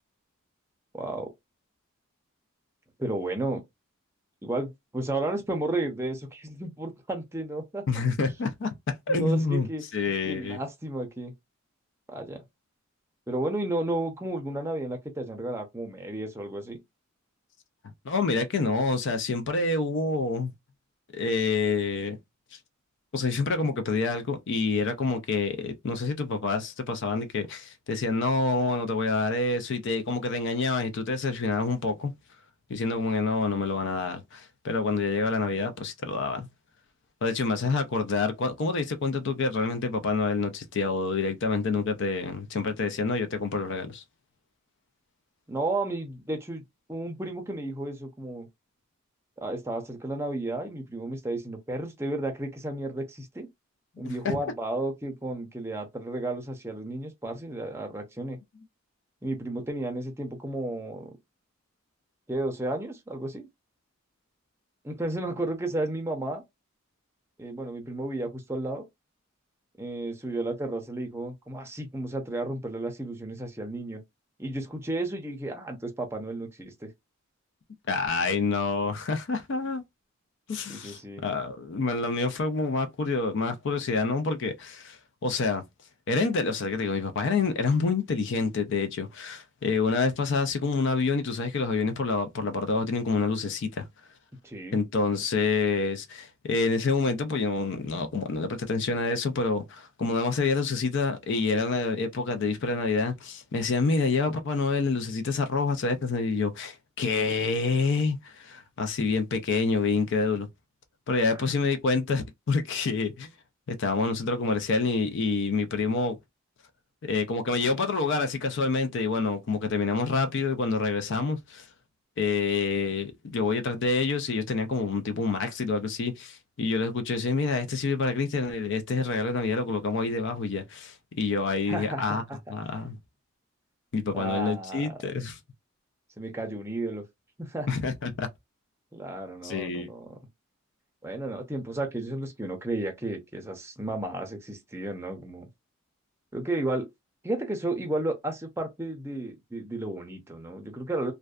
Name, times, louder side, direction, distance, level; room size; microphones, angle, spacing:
voice 1, 0.9-1.3 3.0-3.6 4.4-7.8 9.1-9.8 10.3-11.3 12.1-12.4 13.3-16.8 45.5-46.6 46.9-48.5 49.4-53.5 54.0-58.4 59.2-61.1 62.3-63.5 64.8-66.4 67.4-68.8 69.8-74.0 74.4-76.9 80.7-81.2 94.4-94.8 111.2-111.3 131.7-132.4 134.1-135.0 136.2-137.0 137.4-137.7 138.9-140.1 141.0-145.4 146.3-146.9 147.2-151.1, right 2 dB, 10° right, 0.6 m, -33 dB
voice 2, 7.9-10.6 18.1-20.5 21.1-22.2 22.5-22.6 23.1-32.1 32.7-36.5 37.2-44.0 54.0-54.4 77.9-79.8 80.5-85.6 86.1-93.9 94.7-110.5 111.1-113.3 113.7-116.2 117.0-121.7 122.2-132.2 132.5-133.0 133.9-135.4 137.7-138.3 139.4-139.9, left 4 dB, 60° left, 0.4 m, -27 dB
2.5 x 2.2 x 2.3 m
head